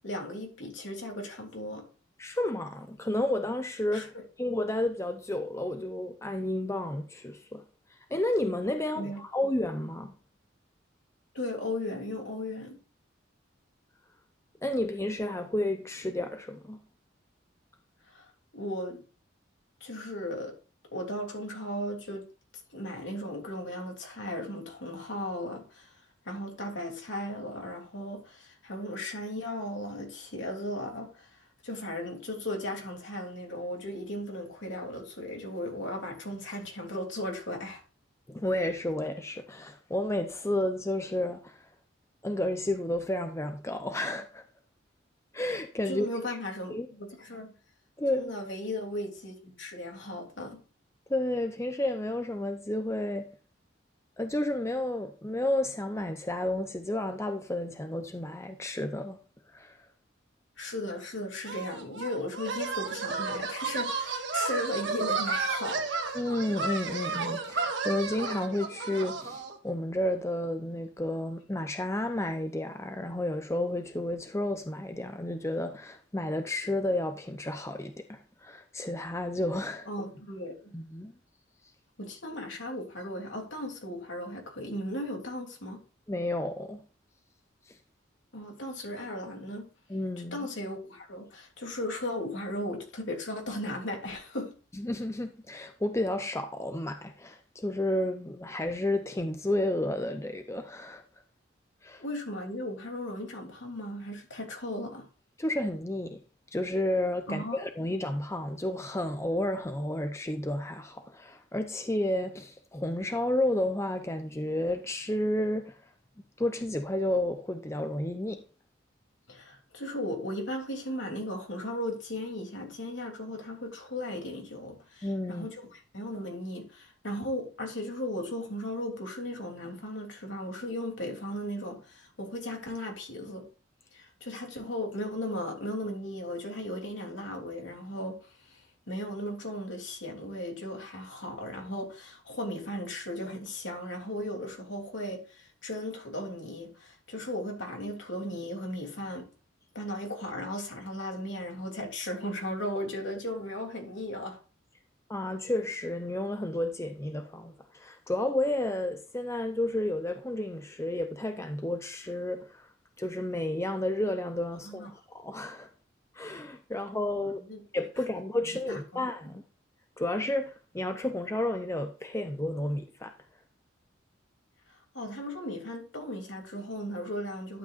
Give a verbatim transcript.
两个一比，其实价格差不多。是吗？可能我当时英国待的比较久了，我就按英镑去算。哎，那你们那边花没有，欧元吗？对，欧元用欧元。那你平时还会吃点儿什么？我就是我到中超就买那种各种各样的菜，什么茼蒿了，然后大白菜了，然后还有什么山药了、茄子了，就反正就做家常菜的那种，我就一定不能亏待我的嘴，就我我要把中餐全部都做出来。我也是，我也是，我每次就是恩格尔系数都非常非常高，感觉就没有办法说，我在这儿真对的唯一的慰藉就是吃点好的。对，平时也没有什么机会，呃，就是没有没有想买其他东西，基本上大部分的钱都去买吃的了。是的，是的，是这样的。就有的时候衣服不想买，但是吃的一定得买好。嗯嗯嗯嗯，我就经常会去我们这儿的那个玛莎买一点儿，然后有时候会去 Waitrose 买一点儿，就觉得买的吃的要品质好一点儿，其他就 哦，对，我记得玛莎五花肉还哦，Dance 五花肉还可以。你们那儿有 Dance 吗？没有。哦，Dance 是爱尔兰的，就 嗯，Dance 也有五花肉。就是说到五花肉，我就特别知道到哪买。我比较少买，就是还是挺罪恶的这个。为什么？因为五花肉容易长胖吗？还是太臭了？就是很腻，就是感觉很容易长胖，就很偶尔很偶尔吃一顿还好。而且红烧肉的话，感觉吃多吃几块就会比较容易腻。就是我我一般会先把那个红烧肉煎一下，煎一下之后它会出来一点油，然后嗯就会没有那么腻。然后而且就是我做红烧肉不是那种南方的吃法，我是用北方的那种，我会加干辣皮子，就它最后没有那么没有那么腻了，就它有一点点辣味，然后没有那么重的咸味，就还好。然后和米饭吃就很香。然后我有的时候会蒸土豆泥，就是我会把那个土豆泥和米饭拌到一块儿，然后撒上辣子面，然后再吃红烧肉，我觉得就没有很腻了。啊，确实，你用了很多解腻的方法。主要我也现在就是有在控制饮食，也不太敢多吃，就是每一样的热量都要算好，然后啊，那也不敢多吃米你打工饭。主要是你要吃红烧肉，你得配很多很多米饭。哦，他们说米饭冻一下之后呢，热量就会。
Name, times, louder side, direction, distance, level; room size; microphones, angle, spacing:
voice 1, 0.0-1.9 3.9-4.2 8.9-9.2 11.3-12.8 18.1-19.0 19.8-20.6 20.9-22.2 22.7-37.8 45.9-47.5 48.2-50.6 60.6-65.9 79.9-80.7 82.0-85.8 88.3-89.7 90.3-94.6 102.0-105.1 107.3-107.6 119.3-133.5 133.9-149.3 149.7-154.4 164.6-164.9 167.2-167.6 168.7-169.1 174.7-177.6, left 1 dB, 70° left, 3.1 m, -36 dB
voice 2, 2.2-4.1 4.4-7.6 8.1-10.1 14.6-16.8 38.3-41.6 42.2-44.4 45.3-46.4 46.7-46.9 48.0-48.3 51.1-53.3 54.2-59.2 59.5-59.8 66.1-79.9 80.7-81.1 86.1-86.8 87.7-87.8 89.9-90.5 94.8-101.0 101.8-102.0 105.4-106.2 106.5-115.7 116.4-118.4 125.0-125.5 155.1-162.7 163.0-165.7 166.1-167.4 167.7-169.4 170.0-173.1, left 1 dB, 15° left, 0.6 m, -31 dB
sound 1, 61.4-69.6, right 4 dB, 65° right, 1.8 m, -32 dB
11.5 x 8.1 x 2.5 m
head